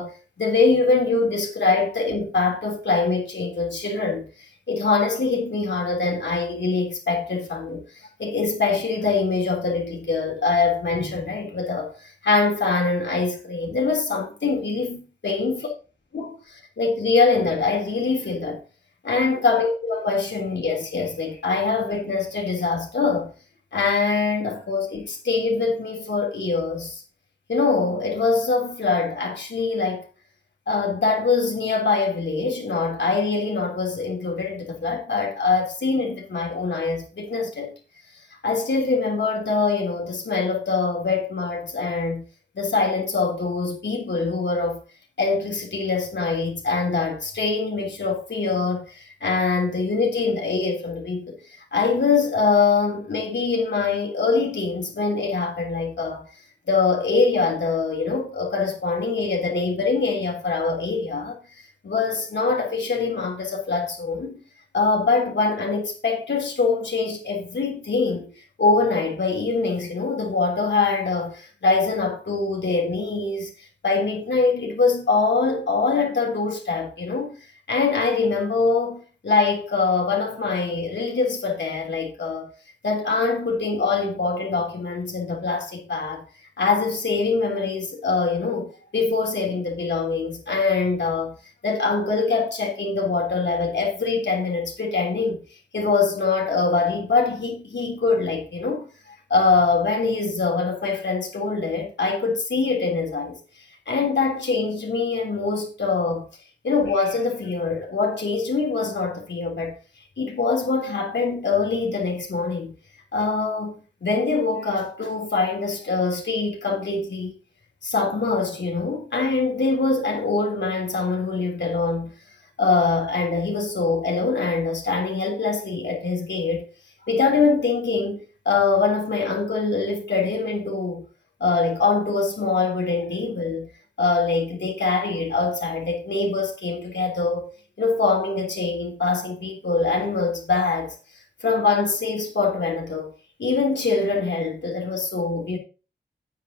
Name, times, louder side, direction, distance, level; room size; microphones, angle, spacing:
voice 1, 0.0-4.3 4.7-7.8 8.2-15.5 16.1-18.6 19.0-23.3 23.7-27.0 27.5-30.0 30.7-37.7 38.4-42.2 42.5-44.8 45.2-51.3 51.7-56.3 56.7-61.3 61.8-64.4 64.7-68.3 68.6-73.5 73.8-77.3 77.7-82.5 82.8-86.2 86.6-91.3 91.6-95.4 95.7-98.8 99.3-103.4 103.9-106.3 106.6-109.7 110.2-112.7 113.1-117.3 117.8-122.1 122.6-126.6 127.0-131.0 131.4-133.7 134.0-137.5 137.8-140.9 141.4-143.1 143.4-145.6, left 4 dB, 85° left, 3.3 m, -23 dB
9.1 x 8.6 x 4.0 m
wide cardioid pair, 90°, 18 cm